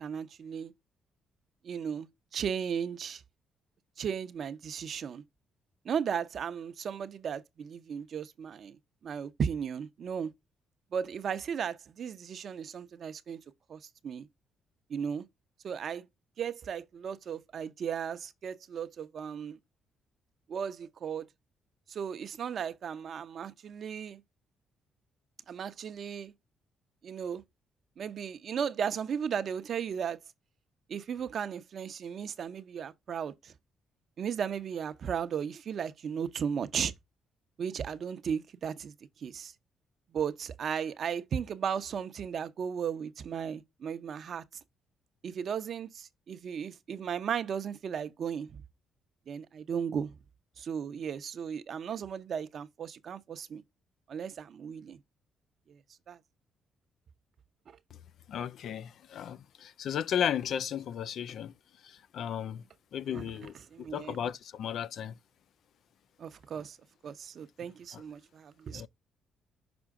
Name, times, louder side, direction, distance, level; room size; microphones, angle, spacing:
voice 1, 0.0-0.7 1.6-3.2 4.0-5.2 5.8-8.8 9.0-10.3 10.9-13.4 13.7-14.3 14.9-15.2 15.6-16.0 16.4-19.6 20.5-21.3 21.9-24.2 25.5-26.3 27.0-27.4 28.0-30.2 30.9-33.5 34.2-36.9 37.6-39.5 40.1-44.4 45.2-48.6 49.3-50.1 50.6-53.6 54.1-55.0 55.7-55.8 56.1-56.2 57.7-57.8 63.1-63.3 63.7-64.2 66.2-66.8 67.0-68.9, right 7 dB, 60° right, 0.7 m, -35 dB
voice 2, 58.3-61.5 61.8-62.6 62.9-63.5 63.9-65.1 67.9-68.0 68.7-68.9, left 9 dB, 70° left, 0.4 m, -34 dB
6.1 x 4.4 x 3.7 m
cardioid pair, 90°, 0 cm